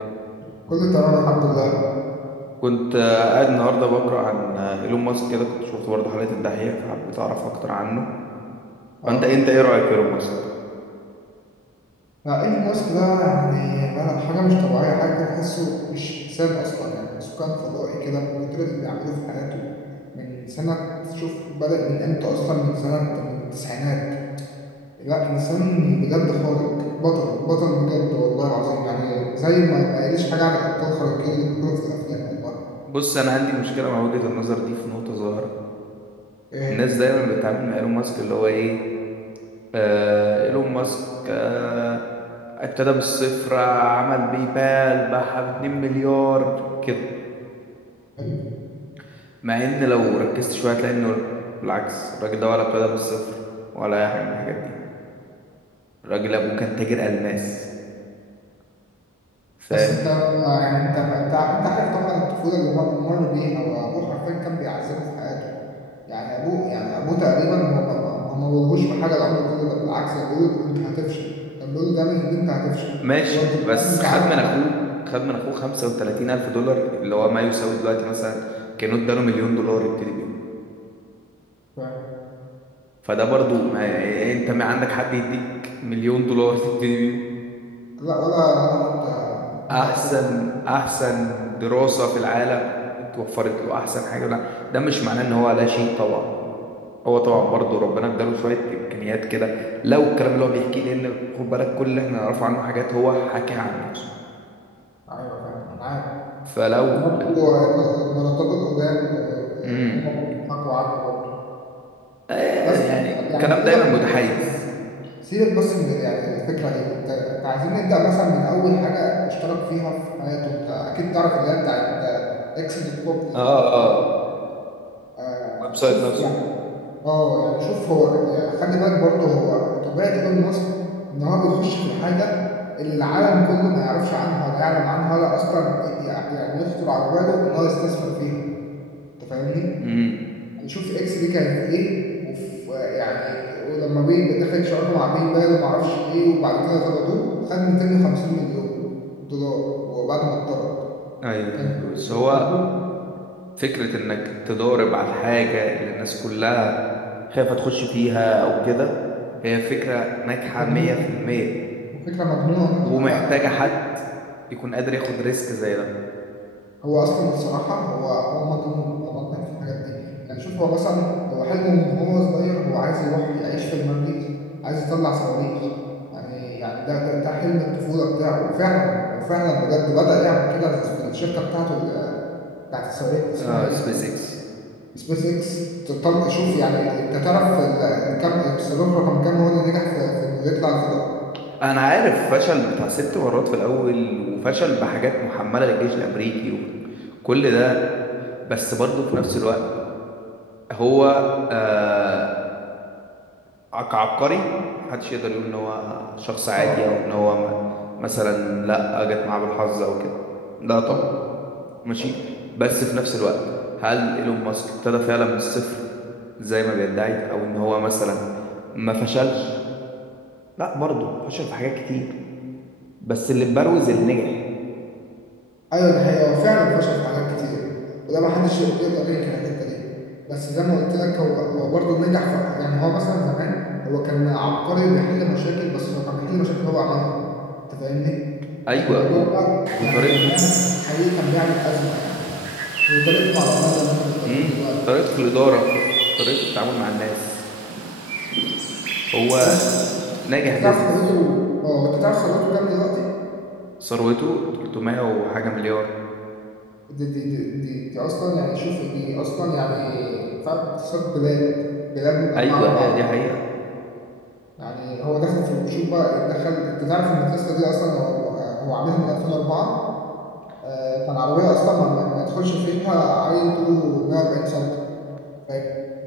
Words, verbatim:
كله تمام الحمد لله. كنت آه، قاعد النهارده بقرا عن آه، ايلون ماسك كده، كنت شفت برضه حلقة الدحيح فحبيت اعرف اكتر عنه. فانت اه انت ايه رايك في ايلون ماسك؟ لا ايلون ماسك ده يعني لا لا حاجه مش طبيعيه، حاجه كده تحسه مش انسان اصلا، يعني تحسه كان فضائي كده من كتر اللي بيعمله في حياته. من سنه، شوف بدأ من امتى اصلا، من سنه من التسعينات. لا انسان بجد خارق، بطل بطل بجد والله العظيم، يعني زي ما ما قالش حاجه عن الابطال الخارقين اللي بيكونوا في الافلام والله. بص، انا عندي مشكله مع وجهه النظر دي في نقطه صغيره. الناس ايه. دايما بتتعامل مع ايلون ماسك اللي هو ايه، آه ايلون ماسك آه ابتدى من الصفر، عمل باي بال بقى ب اتنين مليار كده. ايوه. مع ان لو ركزت شويه هتلاقي انه بالعكس، الراجل ده ولا ابتدى من الصفر ولا اي حاجه من الحاجات دي. الراجل ابوه كان تاجر الماس، بس انت فاهم؟ يعني انت انت انت عارف طبعا الطفوله اللي مر مر بيها، وابوه حرفيا كان بيعذبه في حياته. يعني ابوه يعني ابوه تقريبا ما ما ما ما مرهوش بحاجه العمر كله ده، بالعكس كان بيقول له انت هتفشل، كان بيقول له دايما ان انت هتفشل. هو انت ماشي، بس انت خد من عارف. اخوه خد من اخوه خمسة وتلاتين الف دولار، اللي هو ما يساوي دلوقتي مثلا كانوا اداله مليون دولار يبتدي بيهم. ف- فده برضو ما انت ما عندك حد يديك مليون دولار تبتدي بيهم. لا ولا ولا حتى خمسة احسن عشر. احسن دراسة في العالم اتوفرت له، احسن حاجة. لا، ده مش معناه ان هو لا شيء طبعا. هو طبعا برضه ربنا اداله شويه امكانيات كده. لو الكلام اللي هو بيحكيه، لان خد بالك كل اللي احنا نعرفه عنه حاجات هو حكاها عن نفسه. ايوه فاهم انا عارف. فلو وبرضه المرتبط القدام آه، هم امم بيضحكوا عنه برضه. بس آه يعني يعني الكلام ايه دايما رايك متحيز. سيبك بس من يعني الفكرة دي، انت انت عايزين نبدأ مثلا من أول حاجة اشترك فيها في حياته. انت أكيد تعرف اللي هي بتاعت اكس دوت كوم دي. اه اه الويب آه سايت شوف نفسه. يعني. اه يعني شوف هو يعني خلي بالك برضه، هو طبيعة ايلون ماسك إن هو بيخش في الحاجة اللي العالم كله ما يعرفش عنها ولا يعلم عنها ولا أصلا يعني يخطر على باله إن هو يستثمر فيها. أنت فاهمني؟ امم نشوف اكس دي كانت ايه، وفي يعني ولما بي دخل شراكه مع بين بال وما اعرفش ايه، وبعد كده ظبطوه خد مئتين وخمسين مليون دولار وبعد ما اتطرد. ايوه كان ايوه، بس كان هو كل. فكره انك تضارب على الحاجه اللي الناس كلها خايفه تخش فيها او كده، هي فكره ناجحه مجنون، مية في المية. وفكره مجنونه وانت ومحتاجه تحققها. حد يكون قادر ياخد ريسك زي ده. هو اصلا الصراحه هو هو مجنون، هو مجنون في الحاجات دي. يعني شوف هو مثلا، هو حلمه من هو صغير هو عايز يروح يعيش في المريخ، عايز يطلع صواريخ. يعني يعني ده ده, ده حلم الطفوله بتاعه، وفعلا وفعلا بجد بدأ يعمل كده في الشركه بتاعته ال- بتاعت الصواريخ اسمها اه، ايه؟ سبيس اكس. سبيس اكس. تطلع شوف يعني انت تعرف ال- كم الصاروخ رقم كام هو اللي نجح في في انه يطلع الفضاء؟ انا عارف فشل بتاع ست مرات في الاول، وفشل بحاجات محمله للجيش الامريكي وكل ده. بس برضه في نفس الوقت هو آه كعبقري محدش يقدر يقول ان هو شخص عادي، او اه ان هو م- مثلا لا جت معاه بالحظ او كده. لا طبعا. اه ماشي. بس في نفس الوقت، هل ايلون ماسك ابتدى فعلا من الصفر زي ما بيدعي، او ان هو مثلا ما فشلش؟ لا، برضه فشل في حاجات كتير، بس اللي بروز اللي نجح. ايوه ده حقيقة، هو فعلا فشل في حاجات كتير، وده ما حدش يقدر ينكر الحته دي. بس زي ما قلت لك هو هو برضه نجح في يعني هو مثلا زمان هو كان عبقري بيحل مشاكل، بس هو كان بيحل مشاكل هو عملها. انت فاهمني؟ لكن ايوه، الموضوع و- ده يعني وطريقته. زمان حقيقي كان بيعمل ازمه يعني. وطريقته مع العملاء اللي احنا مم. بنستخدمه دلوقتي. طريقته في الاداره، طريقته في التعامل مع الناس. هو بس ناجح انت تعرف بيزنس. ثروته، اه انت تعرف ثروته كام دلوقتي؟ ثروته تلتمية وحاجه مليار. دي دي دي, دي, دي اصلا يعني شوف دي اصلا يعني فرق اقتصاد بلاد، بلاد مجمعه ايوه، على هي دي بعض. حقيقه. يعني هو دخل في الشوف بقى، دخل انت تعرف ان تسلا دي اصلا هو هو عاملها من ألفين وأربعة. آه، كان عربيه اصلا ما ما يدخلش فيها عيل طوله مية وأربعين سم.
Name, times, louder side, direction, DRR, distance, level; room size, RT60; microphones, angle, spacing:
voice 1, 0.7-1.7 9.0-9.2 12.2-19.6 20.1-20.8 21.1-24.0 25.0-26.7 27.0-32.5 36.5-36.8 48.2-48.4 59.7-65.5 66.1-71.3 71.6-73.0 73.3-74.5 81.8-82.0 88.0-90.2 97.3-97.5 105.1-106.1 106.9-111.2 112.6-113.9 114.4-114.6 115.2-122.2 122.5-123.5 125.2-126.3 127.0-130.6 131.1-132.4 132.7-138.4 139.2-139.8 140.6-148.8 149.2-150.7 151.5-151.9 152.3-152.7 160.6-161.1 161.9-163.4 163.6-163.7 166.8-174.2 174.6-175.6 176.1-182.1 182.7-183.8 184.9-185.6 185.9-191.0 206.6-206.8 210.9-211.1 212.0-212.1 225.7-227.6 228.1-229.8 230.3-233.6 233.8-237.1 237.7-238.2 238.7-239.5 239.8-240.5 240.8-242.4 242.9-244.8 249.4-249.6 250.4-253.0 256.9-261.5 261.9-262.9 264.6-269.7 270.6-274.8 275.5-275.6, left 1 dB, 20° left, -3 dB, 1.2 m, -21 dB
voice 2, 2.6-8.1 9.1-10.3 32.9-35.5 36.7-38.8 39.7-41.0 41.2-42.0 42.6-46.5 46.8-47.0 49.4-51.2 51.6-53.2 53.7-54.7 56.0-57.7 59.7-60.0 73.0-73.4 73.6-74.7 75.1-78.4 78.8-80.3 83.0-85.4 85.8-87.2 89.7-92.7 93.2-96.3 97.0-104.0 106.5-107.3 109.6-110.0 112.3-113.1 113.4-114.4 123.3-124.1 125.6-126.3 139.8-140.2 151.2-152.5 153.6-154.2 154.5-156.8 157.3-158.9 159.4-161.5 162.8-163.8 164.6-165.9 183.4-184.4 191.6-196.7 197.2-197.8 198.4-199.6 200.7-202.3 203.7-204.4 204.8-207.5 208.0-209.9 210.6-211.0 211.8-212.1 212.6-213.4 213.8-215.8 216.4-218.2 218.7-219.5 220.6-222.1 223.0-224.4 238.7-239.2 239.7-240.3 244.3-244.5 244.9-245.6 246.2-247.4 249.1-249.6 250.2-250.9 253.8-255.9 262.4-263.4, right 1 dB, 5° right, 1 dB, 0.6 m, -21 dB
Chirp tweet, 239.7-250.3, right 5 dB, 85° right, 0.7 m, -26 dB
7.4 x 6.2 x 4.6 m, 2.5 s
head